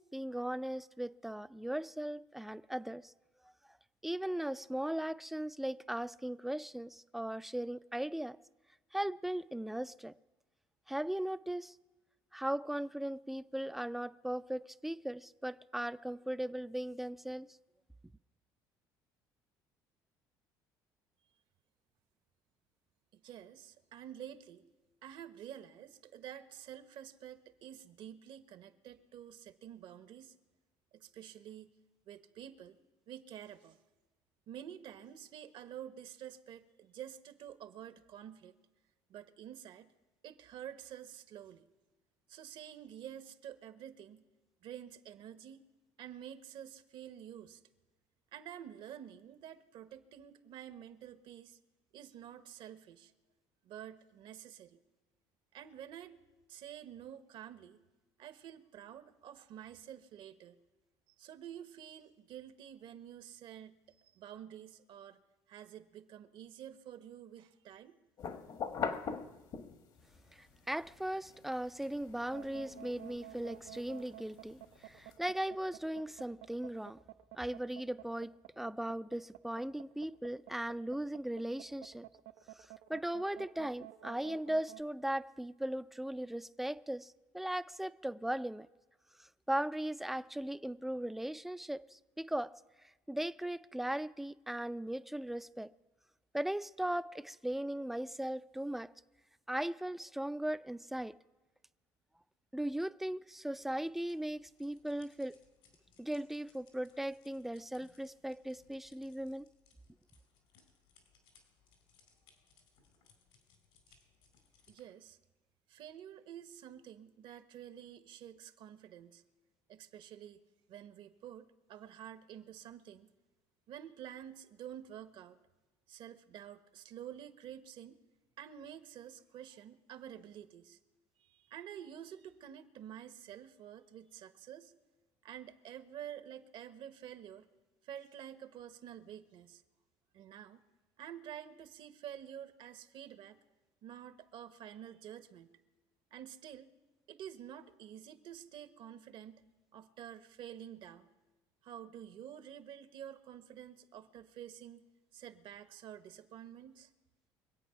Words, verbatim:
being honest with uh, yourself and others. Even uh, small actions like asking questions or sharing ideas help build inner strength. Have you noticed how confident people are not perfect speakers but are comfortable being themselves? Yes, and lately I have realized that self respect is deeply connected to setting boundaries, especially with people we care about. Many times we allow disrespect just to avoid conflict, but inside it hurts us slowly. So, saying yes to everything drains energy and makes us feel used. And I'm learning that protecting my mental peace is not selfish but necessary. And when I say no calmly, I feel proud of myself later. So, do you feel guilty when you set boundaries, or has it become easier for you with time? At first, uh, setting boundaries made me feel extremely guilty, like I was doing something wrong. I worried about, about disappointing people and losing relationships. But over the time, I understood that people who truly respect us will accept our limits. Boundaries actually improve relationships because they create clarity and mutual respect. When I stopped explaining myself too much, I felt stronger inside. Do you think society makes people feel guilty for protecting their self respect, especially women? Yes, failure is something that really shakes confidence, especially when we put our heart into something. When plans don't work out, self doubt slowly creeps in and makes us question our abilities. And I used to connect my self-worth with success, and ever like every failure felt like a personal weakness. And now I'm trying to see failure as feedback, not a final judgment. And still, it is not easy to stay confident after failing down. How do you rebuild your confidence after facing setbacks or disappointments?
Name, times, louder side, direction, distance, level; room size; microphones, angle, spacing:
voice 1, 0.0-3.1 4.0-8.4 8.9-10.1 10.9-11.7 12.3-17.5 70.3-77.0 77.4-82.1 82.6-88.7 89.2-92.5 93.1-95.7 96.3-98.9 99.5-101.2 102.5-105.4 106.0-109.5, right 1 dB, ahead, 0.4 m, -38 dB
voice 2, 23.1-24.6 25.0-30.3 30.9-31.7 32.1-32.8 33.1-33.8 34.5-38.5 39.1-39.9 40.2-41.7 42.3-44.2 44.6-45.6 46.0-47.6 48.3-51.6 51.9-53.1 53.6-54.8 55.5-56.2 56.5-57.8 58.2-60.6 61.2-65.2 65.5-68.0 113.9-114.0 114.7-115.2 115.7-119.2 119.7-120.4 120.7-123.1 123.7-125.4 125.9-128.0 128.4-130.8 131.2-134.7 135.2-137.5 137.8-139.6 140.1-140.6 141.0-143.4 143.8-145.6 146.1-146.7 147.1-149.4 149.7-151.1 151.6-154.8 155.1-156.9, right 10 dB, 65° right, 1.1 m, -49 dB
sound 1, 68.2-70.0 70.5-75.1, left 6 dB, 55° left, 1.2 m, -43 dB
sound 2, 72.2-84.8, right 16 dB, 80° right, 0.5 m, -51 dB
sound 3, 103.5-114.8, left 5 dB, 85° left, 3.8 m, -68 dB
24.0 x 8.4 x 5.7 m
cardioid pair, 105°, 9 cm